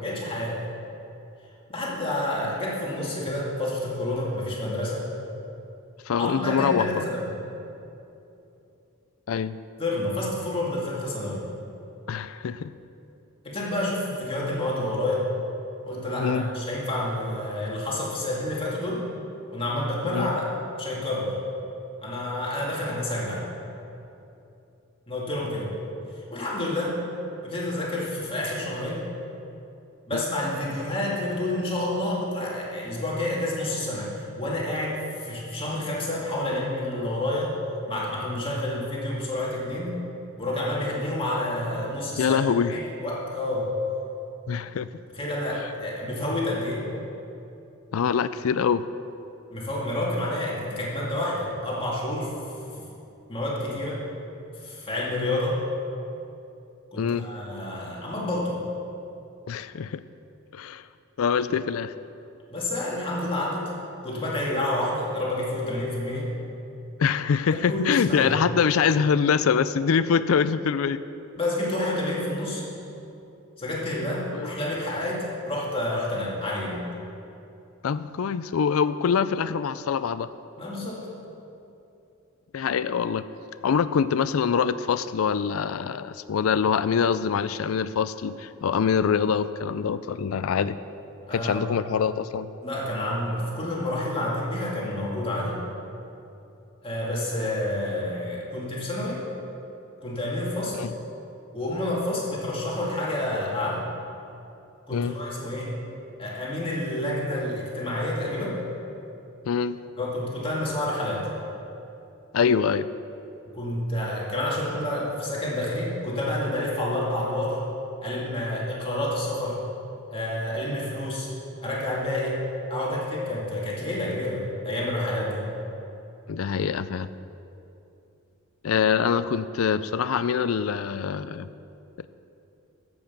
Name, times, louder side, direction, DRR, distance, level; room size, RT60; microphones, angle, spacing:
voice 1, 0.0-0.6 1.7-5.1 6.2-7.3 9.8-11.4 13.4-15.3 15.8-19.0 19.5-21.3 22.0-23.4 25.1-25.7 26.3-27.0 27.4-29.0 30.1-37.5 37.9-40.0 40.4-42.4 42.7-43.7 45.1-46.8 49.5-52.3 52.8-52.9 53.3-54.0 54.6-55.6 56.9-58.6 62.5-63.7 64.0-66.3 67.5-68.3 71.4-72.6 73.6-76.9 80.6-81.0 91.3-91.7 92.6-95.6 96.8-99.2 100.0-100.8 101.5-103.8 104.9-105.7 106.2-108.6 110.0-111.3 113.5-117.6 118.0-119.6 120.1-121.3 121.6-122.4 122.7-125.5, left 1 dB, 25° left, -5 dB, 2.4 m, -29 dB
voice 2, 6.1-7.0 9.3-9.6 12.1-12.7 16.2-16.5 20.0-20.3 30.1-30.2 42.2-42.7 44.5-44.9 47.9-48.8 57.0-57.3 59.5-60.0 60.5-60.8 61.2-61.9 67.0-71.0 74.3-74.5 77.8-80.3 82.5-83.2 83.6-90.7 91.3-92.5 100.7-100.9 104.9-105.2 109.4-109.8 112.3-112.9 126.3-127.1 128.6-131.5 132.0-132.1, left 6 dB, 80° left, 14 dB, 0.4 m, -24 dB
11.5 x 8.0 x 7.1 m, 2.8 s
head